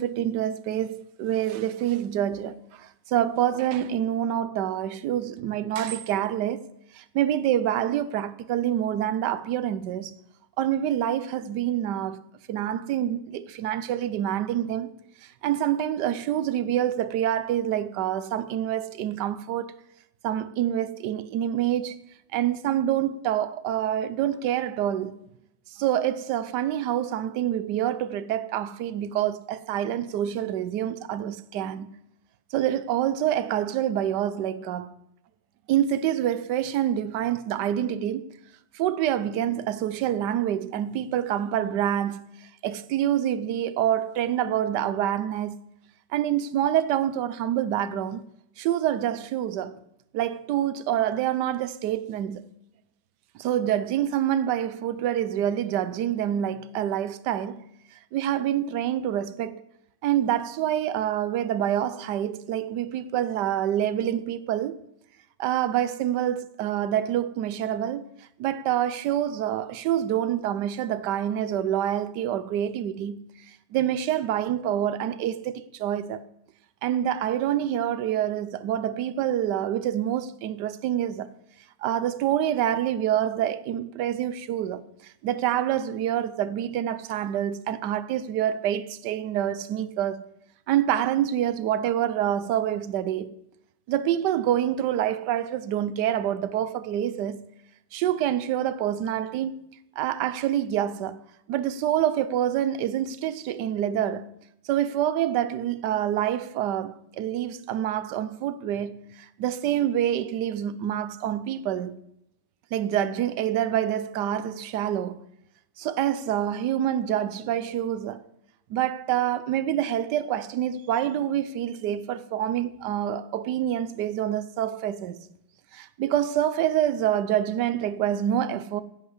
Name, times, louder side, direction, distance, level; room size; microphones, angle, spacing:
voice 1, 0.0-6.6 6.9-10.1 10.6-12.2 12.5-14.9 15.4-19.7 20.2-22.0 22.3-25.1 25.7-32.0 32.5-34.9 35.7-38.3 38.7-45.6 46.1-48.2 48.6-49.8 50.1-52.5 53.3-57.6 58.1-59.6 60.0-64.8 65.4-68.1 68.4-73.2 73.7-76.2 76.8-81.3 81.8-90.2 90.7-93.3 93.9-97.4 97.9-99.6 100.0-101.2 101.5-104.3 104.6-112.0 112.7-115.2 115.8-118.2 118.7-125.2 125.7-128.8, right 11 dB, 70° right, 1.3 m, -26 dB
10.5 x 8.3 x 8.2 m
omnidirectional pair, 2.1 m